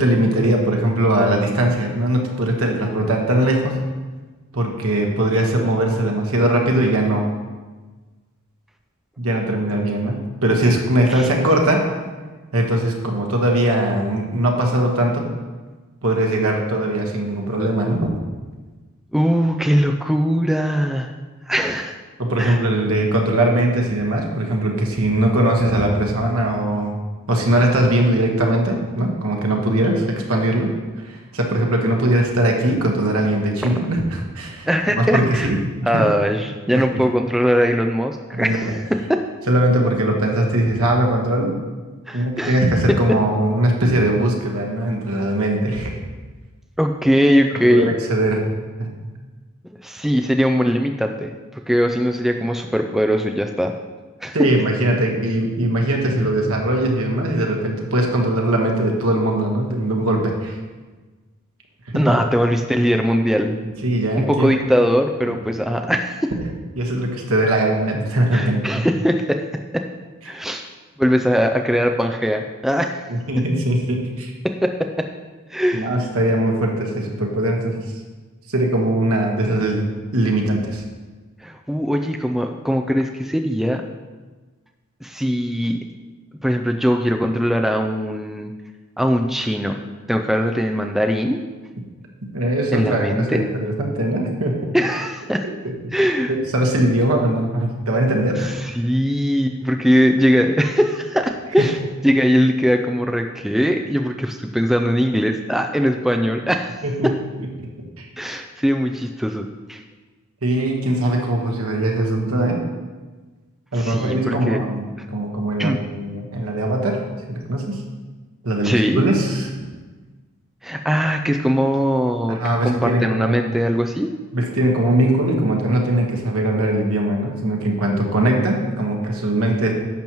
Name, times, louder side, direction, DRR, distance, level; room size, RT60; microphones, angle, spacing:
voice 1, 0.0-3.8 4.5-7.3 9.2-11.8 12.5-15.2 16.0-18.1 22.2-27.0 27.3-30.7 31.0-36.0 36.8-37.0 38.3-38.6 39.5-41.5 42.1-46.0 47.7-48.4 48.8-48.9 54.3-60.6 61.9-62.1 63.6-64.5 66.8-68.6 73.1-74.3 75.7-77.8 78.5-79.9 80.1-80.8 92.3-94.7 95.6-95.7 96.3-98.5 101.6-101.7 106.8-107.2 108.0-108.1 110.4-112.6 113.7-117.0 117.3-117.8 118.4-119.5 122.3-123.4 124.3-129.7, right 1 dB, 70° right, 1 dB, 1.4 m, -20 dB
voice 2, 19.1-21.1 21.5-22.0 22.4-22.6 34.7-35.5 35.8-39.2 42.1-42.6 42.9-43.2 46.8-47.9 49.8-53.7 54.2-54.5 62.0-63.6 64.3-66.3 68.3-69.4 69.7-69.8 70.3-70.7 71.0-73.0 74.4-74.7 75.0-75.1 75.5-76.0 81.4-83.8 85.0-85.8 86.4-88.5 89.0-89.8 90.1-91.4 92.7-93.4 94.7-95.5 95.9-96.3 98.4-101.8 102.0-106.7 107.0-107.1 108.2-109.8 113.8-114.6 115.0-115.1 115.6-115.8 118.6-119.0 120.6-124.1, equal, ahead, 4 dB, 0.3 m, -20 dB
10.5 x 7.1 x 3.0 m, 1.3 s
head